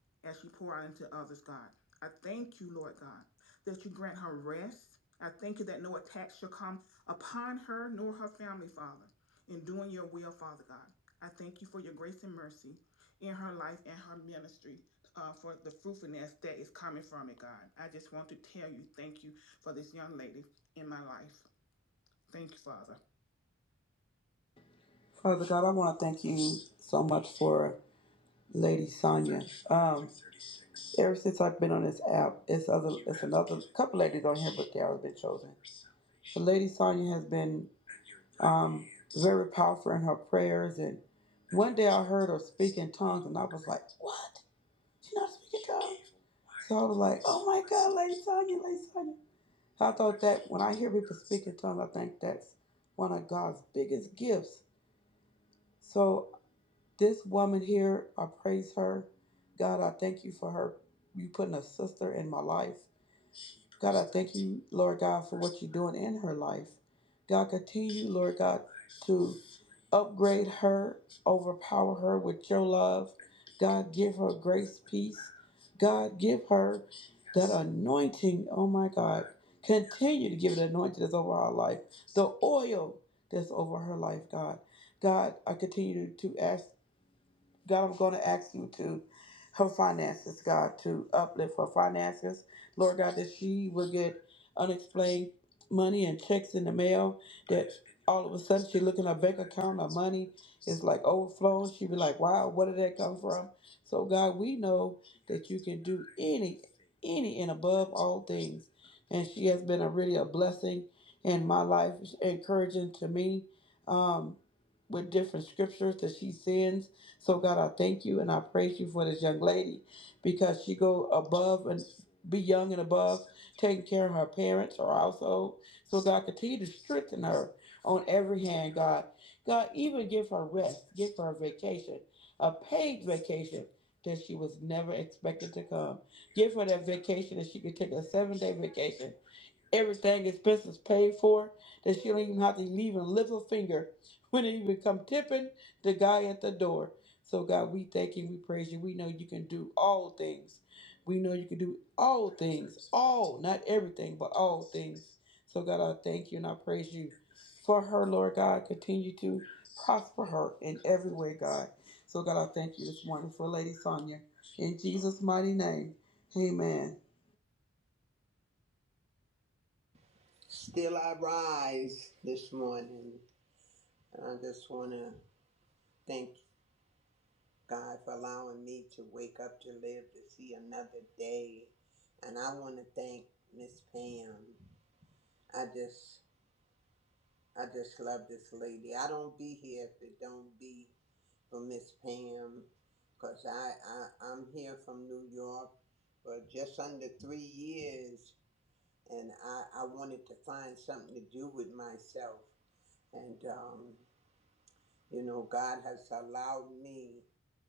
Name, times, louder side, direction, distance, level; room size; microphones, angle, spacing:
voice 1, 0.2-1.7 2.0-4.9 5.2-9.1 9.5-10.9 11.2-14.8 15.1-20.5 20.8-21.4 22.3-23.0, left 2 dB, 85° left, 1.9 m, -45 dB
voice 2, 25.2-27.7 28.5-30.1 30.4-35.8 36.2-41.0 41.5-44.3 45.0-46.0 46.5-49.1 49.8-52.4 53.0-54.5 55.9-56.2 57.0-59.0 59.6-60.7 61.1-62.7 63.3-63.5 63.8-66.7 67.3-69.6 69.9-71.0 71.2-73.1 73.6-75.4 75.8-79.3 79.6-82.9 83.3-84.6 85.0-86.6 87.7-94.1 94.6-95.3 95.7-97.8 98.1-100.3 100.6-103.5 103.9-104.9 105.3-106.6 107.0-108.6 109.1-110.8 111.2-113.4 113.9-114.3 114.9-121.9 122.2-125.5 125.9-132.0 132.4-133.6 134.0-143.9 144.3-146.9 147.3-150.4 150.7-155.0 155.5-165.9 166.3-167.0, left 2 dB, 25° left, 1.5 m, -31 dB
sound 1, 137.5-138.8 141.0-142.6, right 5 dB, 10° left, 7.8 m, -55 dB
voice 3, 170.2-173.2 174.1-175.2 176.1-176.3 177.7-181.7 182.2-183.2 183.5-184.7 185.5-186.2 187.5-190.9 191.5-192.6 193.2-195.7 196.2-198.2 199.1-202.4 203.1-204.0 205.1-207.2, right 3 dB, 30° right, 2.6 m, -42 dB
18.5 x 8.2 x 3.3 m
head